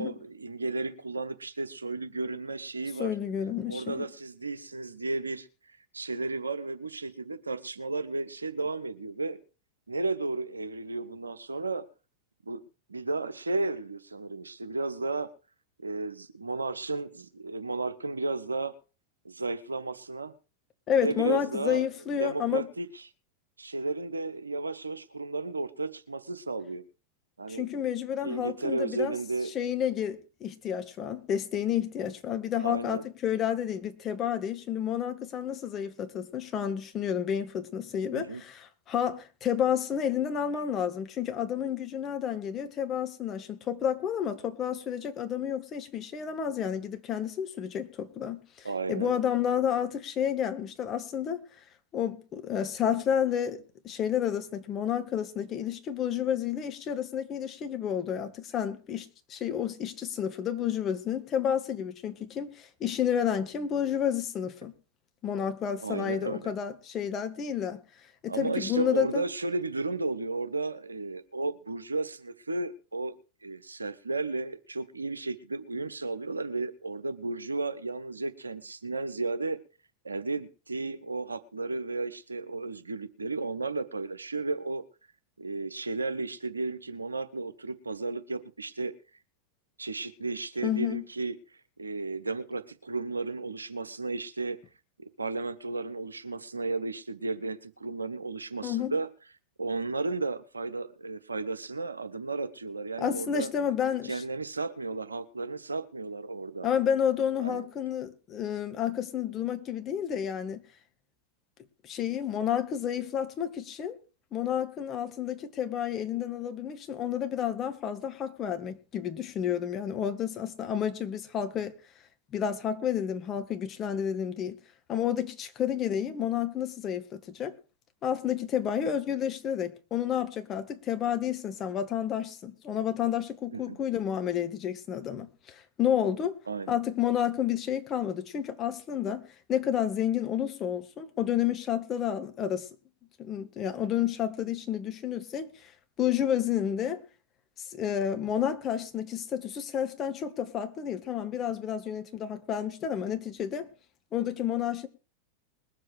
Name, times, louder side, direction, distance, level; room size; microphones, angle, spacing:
voice 1, 0.0-3.1 3.7-5.5 5.9-9.4 9.9-11.9 12.4-12.6 12.9-15.3 15.8-18.7 19.2-20.3 21.0-21.9 22.2-23.1 23.6-26.8 27.4-27.7 28.2-29.5 32.6-33.0 38.1-38.4 48.6-49.1 65.8-66.5 68.3-73.1 73.4-79.6 80.0-84.8 85.4-88.9 89.8-91.4 91.8-94.6 95.0-99.1 99.6-103.5 104.0-106.7 107.4-107.7 133.5-133.8 136.5-136.8, right 3 dB, 80° right, 1.1 m, -33 dB
voice 2, 3.0-4.0 20.9-22.7 27.5-29.2 29.5-51.4 51.9-64.7 65.2-67.8 68.2-69.2 90.6-91.1 98.6-98.9 103.0-104.2 106.6-110.6 111.8-114.0 114.3-121.7 122.3-124.6 124.9-127.5 128.0-136.4 136.7-142.7 143.2-145.7 146.0-147.0 147.6-153.7 154.1-154.9, left 9 dB, 30° left, 1.9 m, -30 dB
21.0 x 7.7 x 4.8 m
figure-of-eight pair, 90°, 0 cm